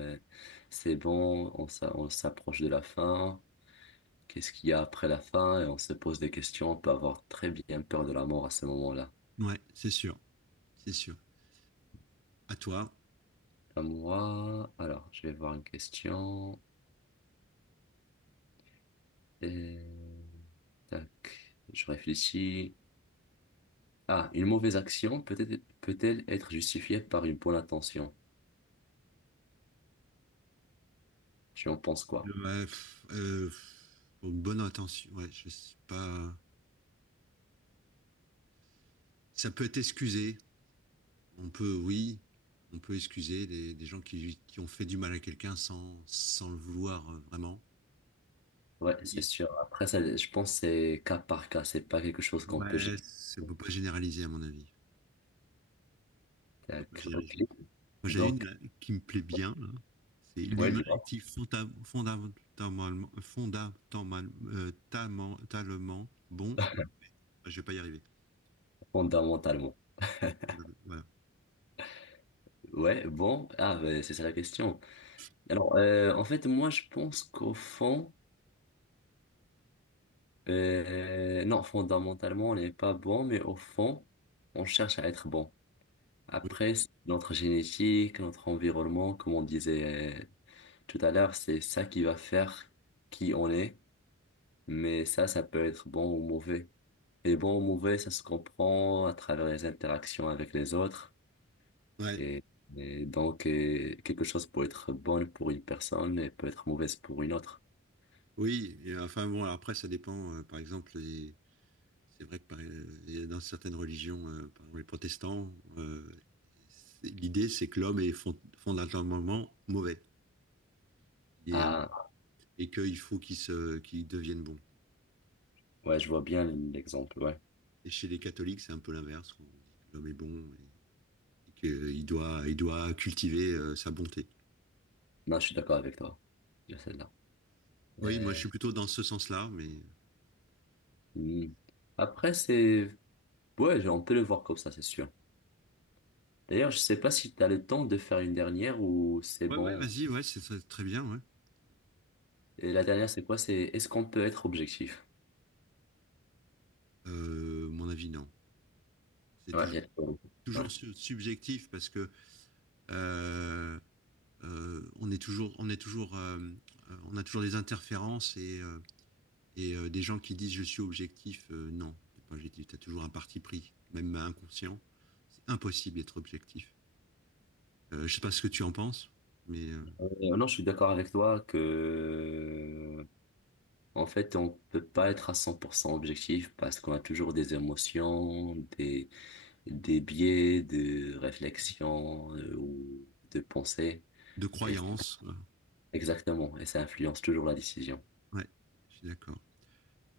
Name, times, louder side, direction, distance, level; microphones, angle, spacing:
voice 1, 0.0-3.4 4.3-9.1 13.8-16.6 19.4-20.5 20.9-21.5 21.7-22.7 24.1-28.1 31.6-32.3 48.8-52.9 53.4-53.5 56.7-57.5 58.1-58.3 60.6-61.0 66.6-66.9 68.9-70.6 71.8-72.2 72.7-75.2 75.5-78.1 80.5-84.0 84.5-85.5 86.3-92.7 93.1-93.7 94.7-96.7 97.2-101.1 102.2-102.4 102.7-107.6 121.5-122.0 125.8-127.4 135.3-136.1 136.7-137.1 138.0-138.4 141.1-141.5 142.0-143.0 143.6-145.1 146.5-149.9 152.6-155.0 159.5-160.2 160.5-160.7 180.0-183.1 183.9-193.1 193.3-194.0 194.3-194.4 194.6-194.8 195.9-198.0, left 3 dB, 60° left, 1.6 m, -32 dB
voice 2, 9.4-10.2 10.9-11.2 12.5-12.9 32.2-33.9 34.2-36.4 39.4-40.4 41.3-42.2 42.7-47.6 49.1-49.2 52.5-54.7 56.8-57.3 58.0-59.8 60.4-66.6 67.4-68.1 70.5-71.1 75.2-75.3 102.0-102.2 108.4-111.3 112.2-116.2 116.6-120.0 121.4-121.8 122.6-124.6 127.8-129.6 129.9-130.7 131.6-134.3 138.0-139.9 149.5-151.2 157.0-158.3 159.5-159.8 160.5-162.4 162.9-163.9 164.4-166.6 166.9-168.9 169.6-172.0 172.3-174.8 175.5-176.7 177.9-179.1 179.5-180.0 194.4-195.5 198.3-198.5 198.9-199.4, right 2 dB, 70° right, 2.7 m, -37 dB
head